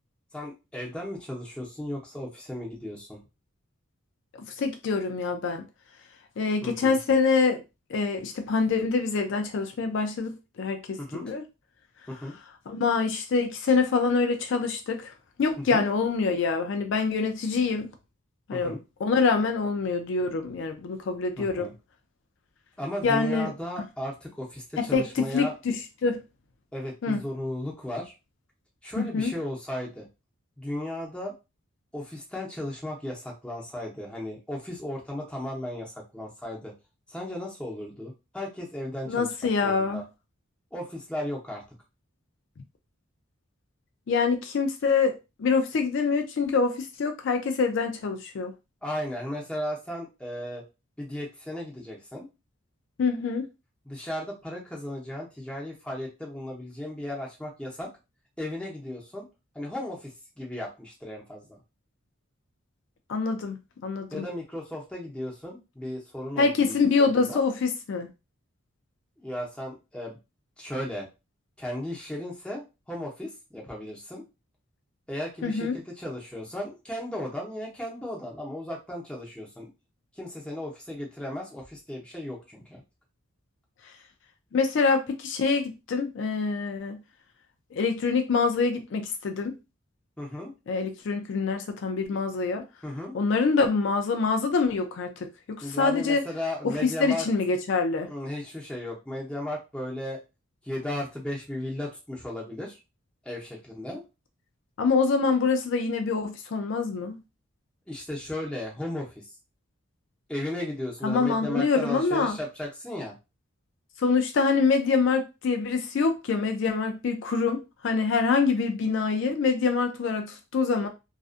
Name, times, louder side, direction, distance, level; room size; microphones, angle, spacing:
voice 1, 0.3-3.2 6.6-7.0 11.0-11.3 12.1-12.3 15.7-15.8 18.5-18.8 21.4-21.7 22.8-25.5 26.7-28.1 28.8-30.1 30.6-31.3 31.9-36.7 37.1-40.0 40.7-41.6 48.8-50.6 51.0-52.3 53.8-57.9 58.4-59.3 59.5-60.1 60.4-61.4 64.1-67.4 69.2-70.2 70.6-71.1 71.6-74.2 75.1-79.7 80.2-82.8 90.2-90.5 92.8-93.1 95.6-97.3 98.1-100.2 100.6-102.8 103.2-104.0 107.9-109.1 110.3-113.1, left 1 dB, 5° left, 0.7 m, -35 dB
voice 2, 4.6-5.6 6.4-7.6 7.9-11.4 12.7-15.1 15.4-17.9 18.5-21.7 23.0-23.5 24.8-26.2 27.0-27.2 29.0-29.3 39.1-40.0 44.1-45.1 45.4-48.5 53.0-53.4 63.1-64.3 66.4-68.1 75.4-75.7 84.5-87.0 87.7-89.5 90.7-92.6 93.1-96.2 96.6-98.1 104.8-107.2 111.0-112.4 114.0-120.9, left 4 dB, 60° left, 0.4 m, -25 dB
2.5 x 2.3 x 2.4 m
head